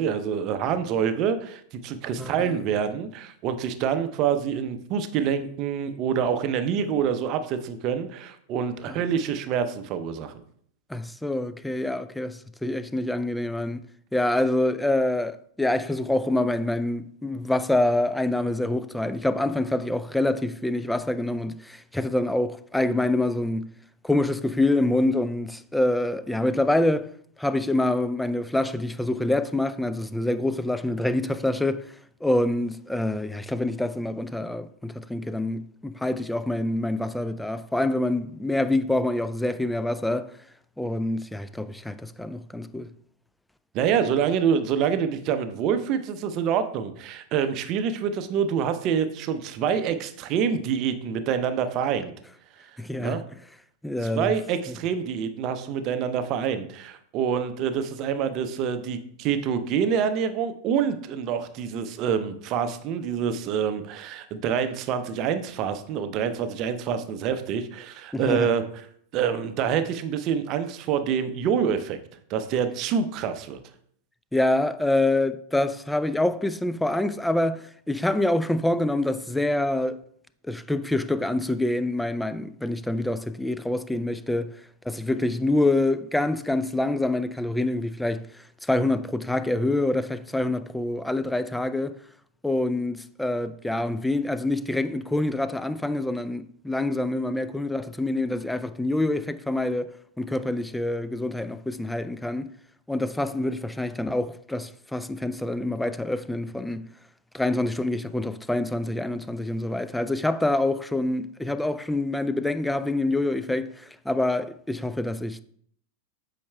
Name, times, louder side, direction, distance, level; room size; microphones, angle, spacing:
voice 1, 0.0-10.3 43.7-52.1 53.0-53.2 54.0-68.6 69.1-72.0 72.3-73.6, right 7 dB, 40° right, 0.6 m, -26 dB
voice 2, 2.2-2.5 8.9-9.0 10.9-13.8 14.1-23.7 24.0-27.1 27.4-31.9 32.2-40.3 40.8-42.9 52.8-53.2 53.8-54.3 54.7-54.8 68.1-68.5 74.3-80.0 80.5-84.5 84.9-91.9 92.4-102.5 102.9-106.9 107.3-115.4, left 1 dB, 5° left, 0.3 m, -26 dB
8.3 x 5.7 x 2.2 m
figure-of-eight pair, 90°, 0 cm